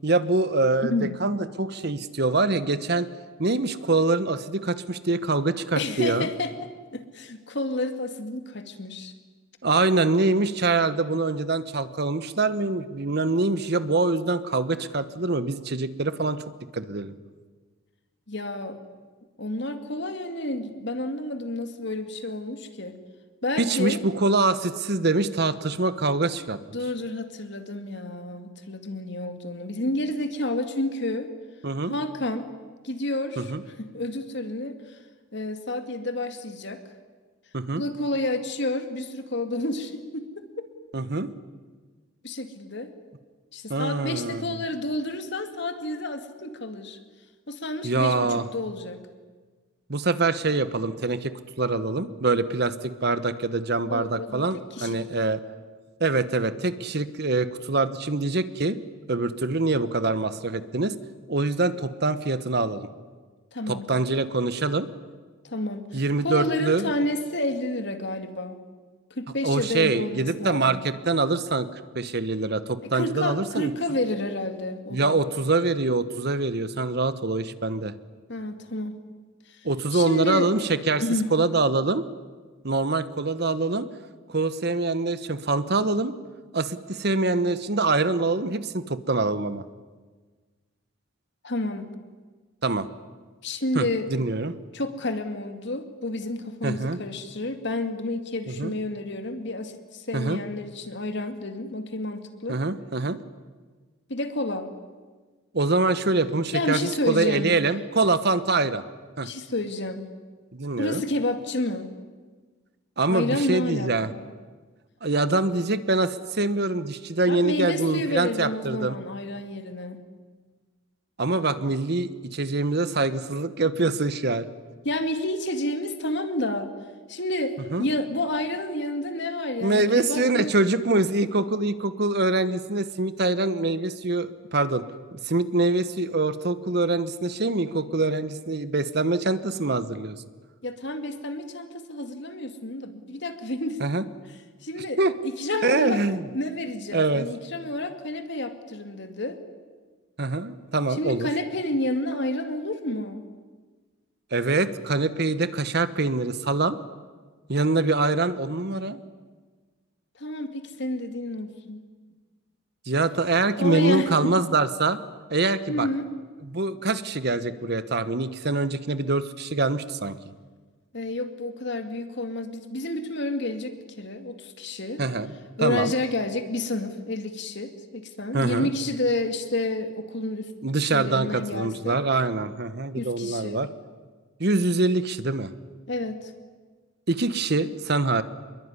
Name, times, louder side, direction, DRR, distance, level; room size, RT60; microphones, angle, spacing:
voice 1, 0.0-3.1 3.4-6.3 9.6-16.4 16.7-17.1 23.6-26.6 31.6-31.9 33.4-33.6 37.5-37.8 40.9-41.3 43.7-44.6 47.8-48.5 49.9-55.4 56.0-58.8 59.1-61.0 61.3-62.9 63.7-64.9 65.9-66.9 69.4-71.7 71.9-73.7 74.9-77.9 79.6-81.0 81.3-82.0 82.6-83.8 84.3-86.1 86.5-89.6 92.6-92.9 93.7-94.5 96.6-97.0 98.5-98.7 100.1-100.4 102.5-103.2 105.5-108.8 109.2-109.3 110.5-111.0 113.0-114.1 115.0-119.0 121.2-124.5 127.7-127.8 129.6-134.8 135.2-140.2 143.8-144.0 145.0-145.1 145.6-146.2 146.9-147.3 150.2-151.3 154.3-156.8 157.5-159.0 162.9-165.0 165.3-165.9 166.5-170.2 175.0-175.9 178.3-178.7 180.6-183.7 184.4-185.5 187.1-188.2, right 3 dB, 55° right, 13 dB, 1.2 m, -24 dB
voice 2, 0.8-1.1 5.7-9.1 18.3-18.8 19.4-23.0 23.4-24.0 26.7-31.3 31.9-32.5 32.8-33.5 33.8-34.8 35.3-36.8 37.8-40.7 42.2-42.9 43.5-47.0 47.5-48.1 48.5-49.0 53.9-54.4 54.8-55.1 63.5-63.9 65.4-68.6 69.1-70.8 72.8-75.2 78.3-79.0 79.9-80.5 81.0-81.3 91.4-91.9 93.4-94.1 94.7-102.6 104.1-104.7 106.5-107.5 109.2-110.0 110.8-111.9 113.1-114.3 117.2-120.0 124.8-126.7 127.1-130.5 140.6-143.8 144.6-145.0 145.2-146.0 146.3-149.4 151.0-153.3 160.2-161.9 163.6-164.3 165.7-166.1 170.9-175.0 175.6-180.5 180.8-182.0 183.0-183.6 185.9-186.3, left 1 dB, 60° left, 8 dB, 2.3 m, -30 dB
27.0 x 22.0 x 9.8 m, 1.4 s
head